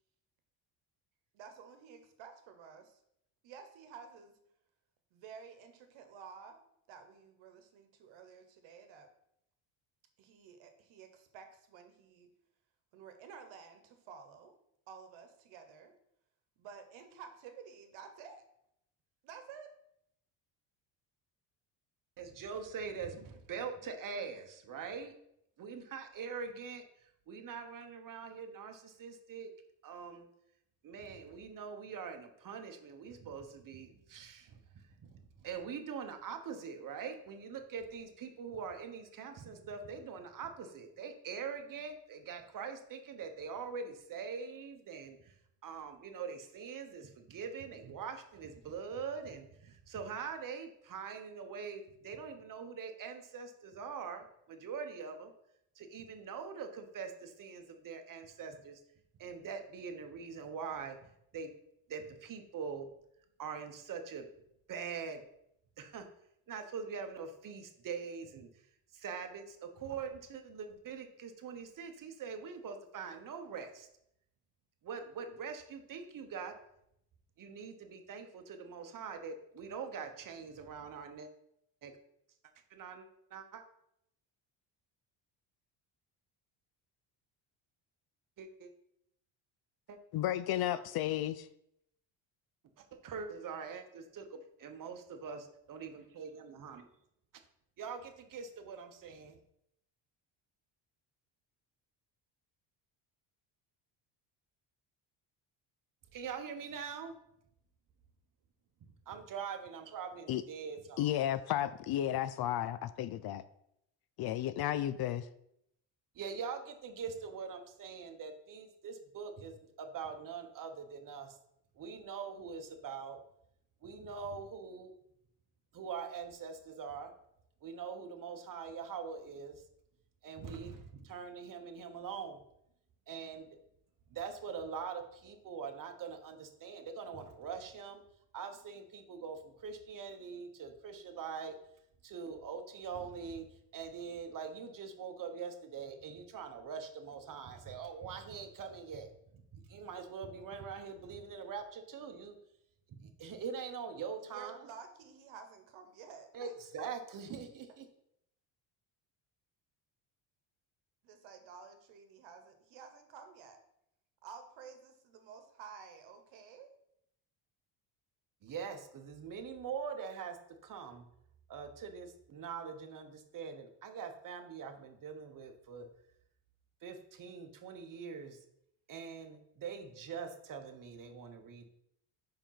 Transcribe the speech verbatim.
That's all he expects from us. Yes, he has his very intricate law that we were listening to earlier today that he he expects when he when we're in our land to follow, all of us together. But in captivity, that's it. That's it. As Joe said, that's belt to ass, right? We're not arrogant. We're not running around here narcissistic. Um, man, we know we are in a punishment. We supposed to be, and we doing the opposite, right? When you look at these people who are in these camps and stuff, they doing the opposite. They arrogant. They got Christ thinking that they already saved, and um, you know, their sins is forgiven. They washed in His blood, and so how are they pining away? They don't even know who their ancestors are, majority of them, to even know to confess the sins of their ancestors, and that being the reason why they that the people are in such a bad, not supposed to be having no feast days and Sabbaths. According to Leviticus twenty-six, he said we're supposed to find no rest. What what rest you think you got? You need to be thankful to the Most High that we don't got chains around our neck. Breaking up, Sage. Curtains our ancestors took them, and most of us don't even pay them the homage. Y'all get the gist of what I'm saying. Can y'all hear me now? I'm driving. I'm probably in the dead zone. Yeah, probably. Yeah, that's why I figured that. Yeah, yeah, now you good. Yeah, y'all get the gist of what I'm saying, that these this book is about none other than us. We know who it's about. We know who who our ancestors are. We know who the Most High Yahweh is, and we turn to Him and Him alone. And that's what a lot of people are not going to understand. They're going to want to rush Him. I've seen people go from Christianity to Christianite to O T only, and then like you just woke up yesterday and you trying to rush the Most High and say, oh, why He ain't coming yet? You might as well be running around here believing in a rapture too. You, it ain't on your time. You're lucky He hasn't come yet. Exactly. This idolatry, he hasn't he hasn't come yet. All praises to the Most High, okay? Yes, because there's many more that has to come uh, to this knowledge and understanding. I got family I've been dealing with for fifteen, twenty years, and they just telling me they want to read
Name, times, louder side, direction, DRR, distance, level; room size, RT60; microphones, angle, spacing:
voice 1, 1.3-3.0 3.4-4.4 5.1-6.6 6.9-9.1 10.2-12.3 12.9-14.5 14.9-15.9 16.6-18.4 19.2-19.8 154.2-156.9 161.0-163.6 164.2-166.8, right 6 dB, 70° right, 7 dB, 1.3 m, -52 dB
voice 2, 22.2-25.1 25.6-29.5 29.8-30.3 30.8-45.3 45.6-55.3 55.8-58.8 59.2-61.5 61.9-62.9 63.4-64.3 64.7-65.2 65.8-66.0 66.5-68.5 68.9-73.9 74.8-76.5 77.4-81.3 81.8-81.9 82.7-83.6 88.4-88.7 89.9-90.0 90.6-90.8 92.8-96.9 97.8-99.4 106.1-107.1 108.8-111.2 116.1-121.4 121.7-123.2 123.8-124.9 125.7-127.1 127.6-129.6 130.2-132.4 133.1-133.6 134.1-138.0 138.3-141.6 142.0-143.5 143.7-152.4 152.9-154.7 156.3-157.8 168.4-170.4 170.6-171.1 171.5-175.9 176.8-178.4 178.9-181.7, right 6 dB, 45° right, 6 dB, 1.1 m, -43 dB
voice 3, 90.1-91.5 110.3-110.4 111.0-113.4 114.2-115.3, left 12 dB, 55° left, 15 dB, 0.5 m, -33 dB
5.2 x 4.9 x 5.8 m, 0.76 s
cardioid pair, 110°, 46 cm